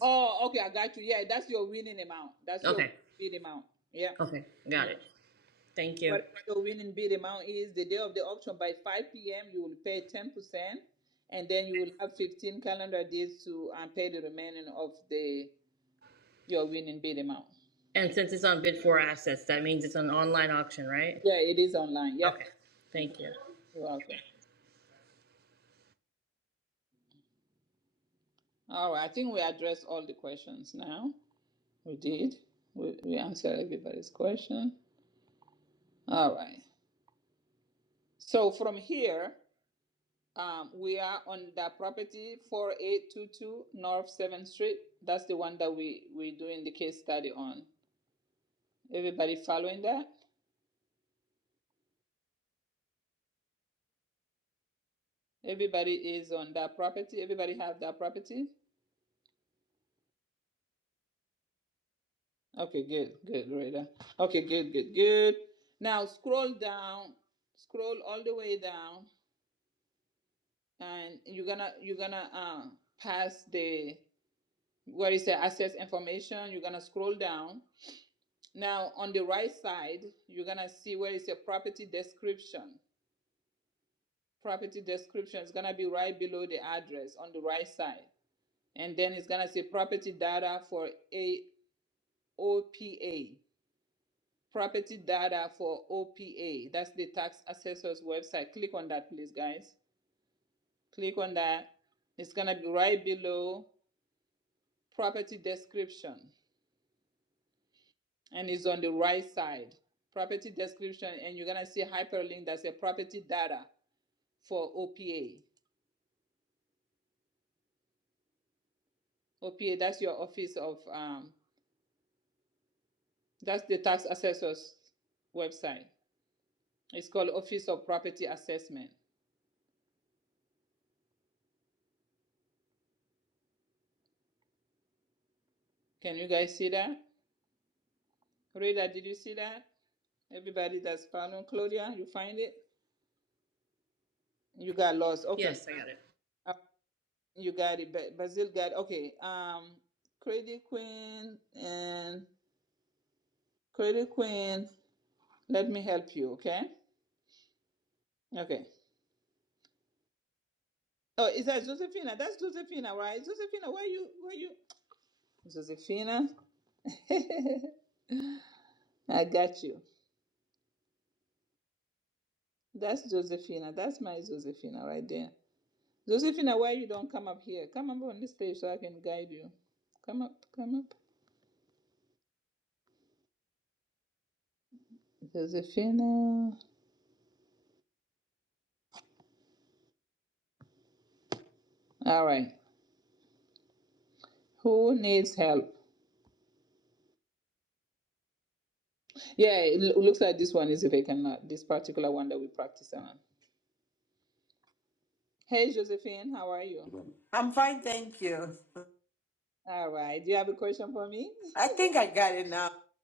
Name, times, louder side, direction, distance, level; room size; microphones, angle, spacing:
voice 1, 0.0-2.8 3.2-3.6 3.9-4.1 4.8-4.9 6.1-6.2 6.5-10.8 11.3-15.5 16.5-17.4 21.2-22.3 22.9-23.1 23.7-24.2 28.7-31.1 31.9-32.4 32.7-34.8 36.1-36.6 38.2-39.3 40.4-47.6 48.9-50.1 55.4-58.5 62.5-65.4 65.8-67.1 67.7-69.1 70.8-74.0 74.9-78.0 78.5-82.8 84.4-88.0 88.8-91.4 92.4-93.4 94.5-99.6 101.0-101.7 102.2-103.6 105.0-106.3 108.3-109.7 110.2-113.7 114.5-115.4 119.4-121.3 123.4-124.7 125.3-125.9 126.9-128.9 136.0-137.0 138.5-139.6 140.3-142.5 144.6-145.6 146.5-146.6 147.4-149.8 150.3-152.2 153.7-154.7 155.5-156.7 158.3-158.7 161.2-164.5 165.4-166.3 166.8-167.7 168.1-168.6 169.1-169.8 172.7-175.3 176.1-179.5 180.1-180.9 185.3-186.6 192.0-192.5 194.6-195.7 199.1-203.2 205.5-206.9 209.7-211.9, right 2 dB, 20° right, 0.8 m, -34 dB
voice 2, 4.2-5.0 5.8-6.2 17.9-21.2 22.9-23.6 24.1-24.2 145.4-145.9, right 5 dB, 50° right, 0.8 m, -30 dB
voice 3, 206.9-208.8 211.5-212.7, equal, 10° left, 1.2 m, -30 dB
16.5 x 12.5 x 6.3 m
head